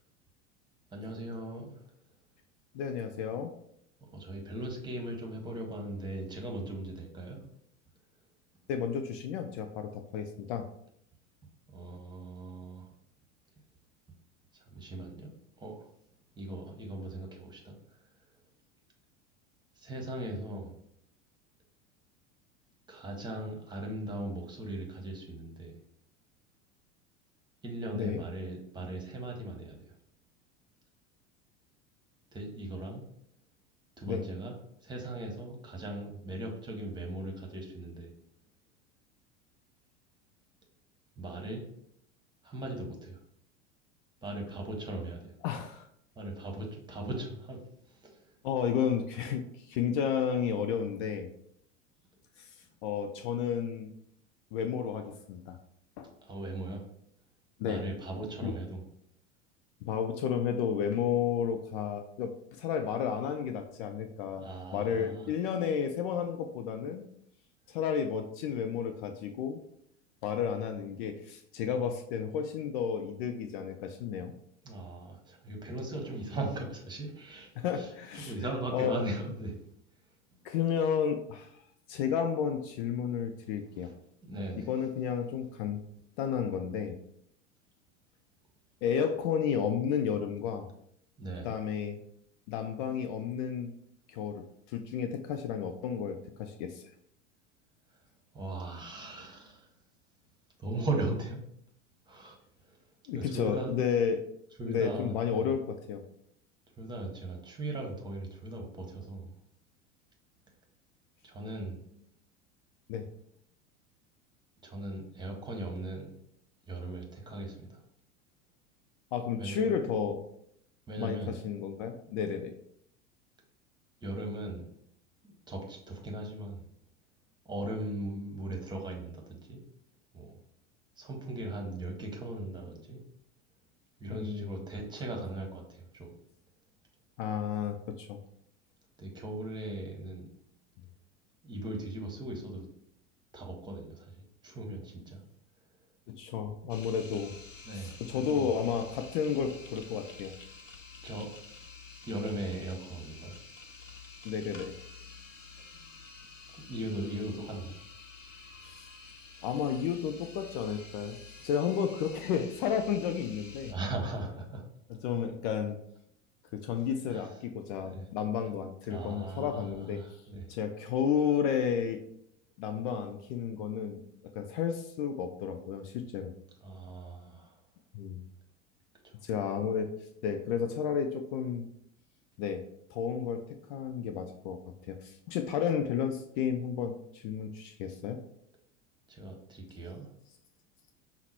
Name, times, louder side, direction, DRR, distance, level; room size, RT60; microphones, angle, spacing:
voice 1, 0.9-1.8 4.1-7.4 11.7-12.9 14.7-15.3 15.6-15.9 16.4-17.7 19.8-20.7 22.9-25.8 27.6-29.8 32.3-33.0 34.0-34.6 34.8-38.1 41.2-41.6 42.4-43.2 44.2-45.3 46.2-47.6 47.9-48.2 56.2-56.8 57.6-58.8 64.3-65.3 74.6-77.5 77.8-79.5 83.8-83.9 84.2-84.7 91.2-91.5 98.3-99.7 100.6-101.4 102.1-102.4 102.7-102.8 103.1-103.7 104.6-105.5 106.8-109.3 111.2-112.0 114.6-116.1 116.7-117.8 119.4-119.7 120.9-121.4 124.0-124.7 125.2-126.6 127.5-129.6 130.1-130.4 131.0-133.0 134.0-136.1 139.0-140.3 141.4-142.7 143.3-145.2 147.6-148.5 151.0-151.3 152.0-153.3 156.7-157.8 163.7-164.6 167.1-167.3 167.8-168.1 168.9-170.5 176.6-177.5 189.1-190.1, right 1 dB, 10° right, 0 dB, 1.1 m, -38 dB
voice 2, 2.7-3.5 8.7-10.7 28.0-28.2 34.1-34.3 45.4-45.9 48.4-51.3 52.4-53.9 54.5-55.6 56.0-56.1 57.6-57.9 58.4-58.6 59.8-67.0 67.7-69.6 70.2-74.3 77.6-78.3 78.7-79.0 80.4-81.6 81.9-83.9 84.7-85.8 86.2-87.0 88.8-90.7 91.4-92.0 92.5-93.7 94.1-96.8 103.1-104.2 104.6-106.0 112.9-113.1 119.1-120.3 121.0-122.5 134.1-134.6 137.2-138.2 146.1-147.3 147.7-150.3 154.2-154.8 158.6-158.9 159.4-161.2 161.4-163.7 165.0-165.8 166.5-170.2 170.5-172.0 172.6-174.0 174.3-176.3 177.9-178.2 179.2-179.9 180.2-181.7 182.4-188.2, left 7 dB, 40° left, 7 dB, 0.4 m, -32 dB
sound 1, 146.7-163.7, left 4 dB, 90° left, 0.6 m, -50 dB
5.6 x 2.1 x 4.4 m, 0.72 s
figure-of-eight pair, 80°, 38 cm